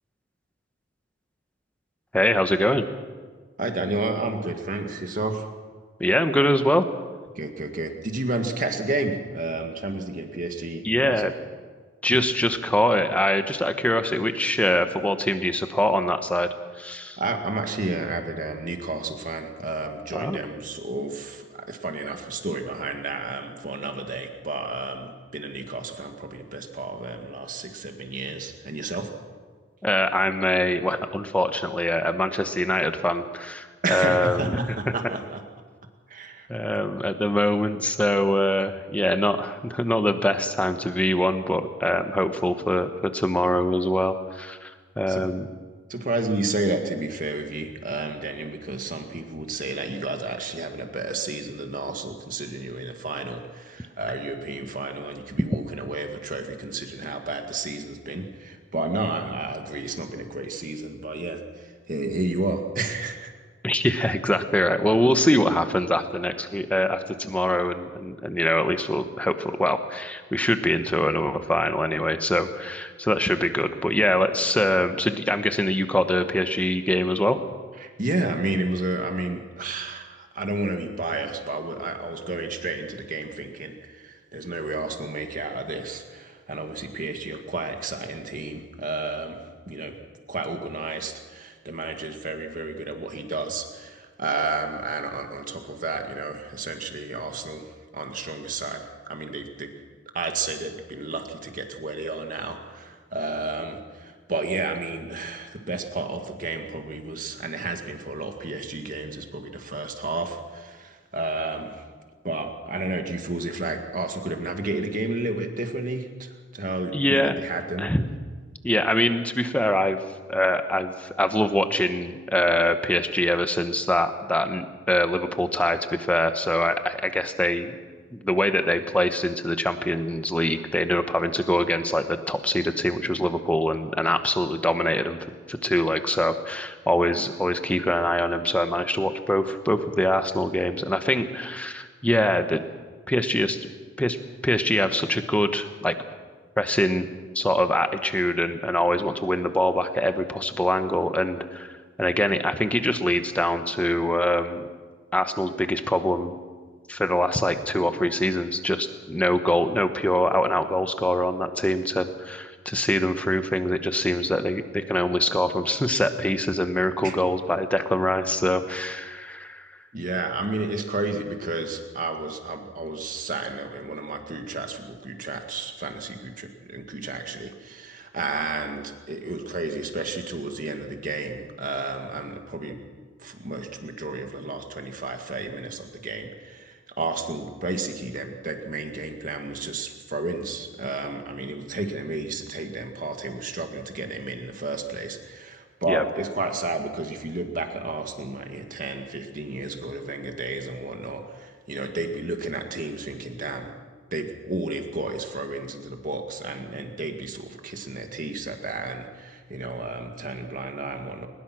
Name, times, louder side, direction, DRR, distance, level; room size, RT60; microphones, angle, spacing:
voice 1, 2.1-2.8 6.0-6.8 10.8-11.3 12.0-16.5 16.8-17.2 20.1-20.4 29.8-34.5 36.5-45.5 63.6-77.4 116.9-117.4 117.8-118.1 118.6-120.0 120.3-127.7 128.1-135.2 135.5-142.6 143.1-143.7 144.0-144.2 144.4-145.9 146.6-147.1 147.3-154.7 155.1-156.3 156.9-169.7 195.9-196.0, left 1 dB, 5° left, 8 dB, 1.1 m, -24 dB
voice 2, 3.6-5.5 7.4-11.3 17.2-29.1 33.8-35.4 36.1-36.5 45.1-45.2 45.9-63.3 77.8-90.0 90.3-99.7 100.1-111.8 112.2-117.9 167.0-167.2 169.9-182.8 183.2-203.7 204.1-211.3, right 2 dB, 45° right, 6 dB, 2.0 m, -31 dB
21.0 x 21.0 x 6.1 m, 1.5 s
head